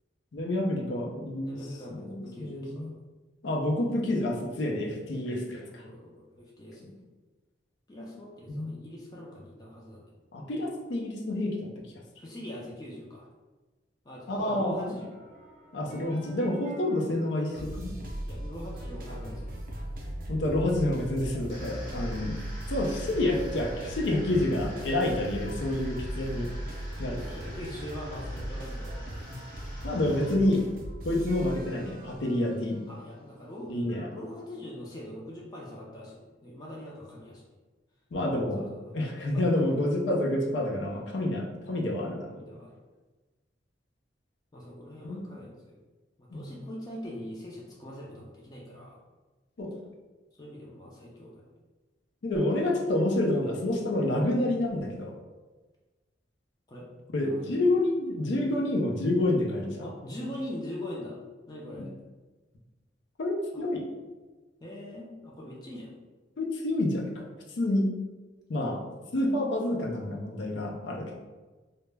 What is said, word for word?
南アフリカ、イギリなんかセカンドのス、ケージューティー。あ、母国基準、あ、そっちで エフティーエス ってやつか。そうそうそう、エフティーエス。ピラソってさ、イギリスかなんかにいたはずなんだよ。アピラスってイギリスの兵器だった気がする。シリアンさきゅうじゅうか。あ、あ、ローあはちじゅう。あ、そう、ローはちじゅう。でも、ほとんど性能は一緒かな。いや、ローはちじゅうの方が強い。本当はローはちじゅうの方が全然するから、あの、そう、シリア、じゃあ、シリアきゅうじゅうが偉いという、そういう結論になる。きゅうじゅうはまずまだ別に、こいつも負けてないね。パテリア T。あ、いや、なんかロー、いいね。ローはちじゅうの精度 ろくじゅっパーセント に下がったらしい。いまだになんか神らしい。まあでも、そうそうそういやでも ごじゅっパーセント、ろくじゅっパーセント だから、まあ神な、神ではあるだろう。神ではある。まあそこら辺はかなり強い。まあ、どうせこいつ相手に戦車突っ込ませることもできないから、そう。そういう意味でもまあ最強だよね。でも俺がちょっと面白いと思うのは、その下のラグナリなんだけど、これ、これじゅうごにん、じゅうごにんもじゅうごえんで買えるじゃん。あ、じゅうごにんじゅうごえんだ。何これ。これ強い。えー、あ、これめっちゃいいじゃん。これ強いんじゃないか。普通に。まあ、スーパーバズーカなんか問題があるけど。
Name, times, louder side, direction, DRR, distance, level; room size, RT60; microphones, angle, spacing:
voice 1, 0.3-1.6 1.9-2.9 3.4-5.8 8.5-8.7 10.3-11.7 14.3-14.9 15.7-17.9 20.3-22.4 22.7-26.5 27.0-27.2 29.3-29.4 29.8-30.6 31.0-32.8 33.7-34.1 38.1-38.6 38.9-42.3 45.0-45.2 46.3-46.5 49.6-49.7 52.2-55.1 57.1-59.8 61.8-61.9 63.2-63.8 66.4-67.3 67.6-67.9 68.5-68.8 69.1-71.2, left 1 dB, 80° left, 1 dB, 0.5 m, -28 dB
voice 2, 1.4-2.9 5.7-6.9 7.9-10.1 12.2-13.3 14.0-15.1 18.3-19.6 27.2-29.1 32.9-33.7 34.1-37.4 38.4-39.7 42.3-42.7 44.5-45.8 46.2-49.0 50.4-51.5 52.3-52.7 56.7-56.9 57.2-57.6 59.8-61.2 61.5-61.9 64.6-65.9, left 1 dB, 20° left, -4 dB, 0.4 m, -42 dB
sound 1, 15.0-34.1, right 1 dB, 50° right, 0.4 m, -39 dB
sound 2, 21.5-30.3, equal, 50° left, 1.0 m, -47 dB
2.2 x 2.0 x 3.2 m, 1.3 s
head